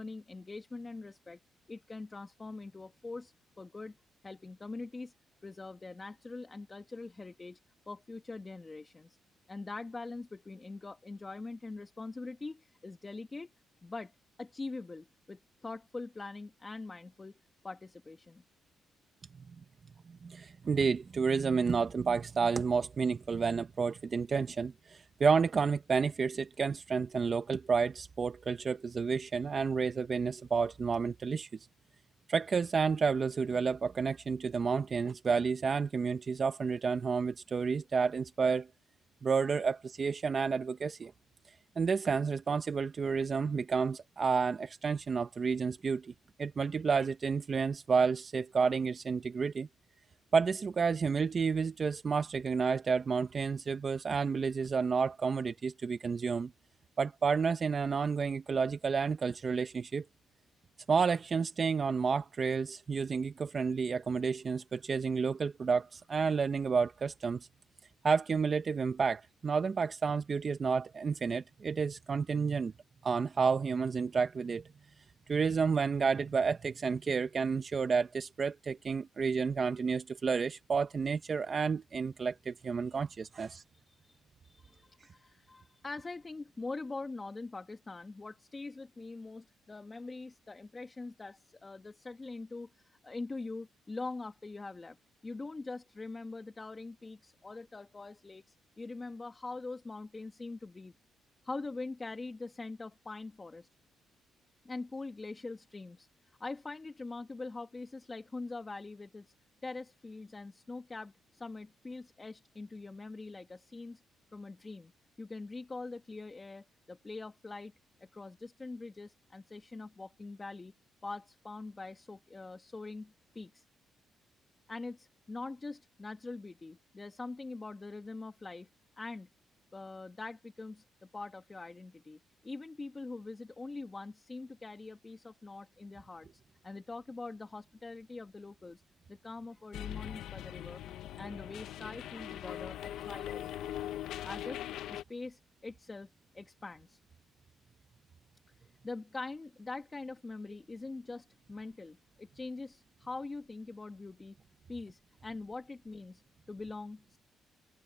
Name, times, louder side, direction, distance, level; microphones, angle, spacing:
voice 1, 0.0-1.4 1.7-4.0 4.2-5.1 5.4-7.6 7.9-9.2 9.5-13.5 13.8-14.1 14.4-17.3 17.6-18.4 83.7-84.2 84.4-95.0 95.2-100.9 101.4-103.7 104.6-106.1 106.4-109.3 109.6-114.0 114.3-114.9 115.2-117.7 118.0-120.7 121.0-123.6 124.7-128.7 129.0-129.3 129.7-136.3 136.6-138.8 139.1-140.8 141.2-143.8 144.2-144.6 144.9-146.1 146.3-147.0 148.8-154.3 154.7-156.2 156.5-157.2, left 3 dB, 25° left, 1.6 m, -43 dB
voice 2, 20.2-31.5 32.3-38.7 39.2-41.1 41.5-46.1 46.4-49.7 50.3-56.5 57.0-60.0 60.9-67.4 68.0-72.7 73.0-74.6 75.3-83.6, right 5 dB, 40° right, 0.8 m, -30 dB
sound 1, 139.7-145.0, left 12 dB, 80° left, 0.7 m, -41 dB
cardioid pair, 90°, 0 cm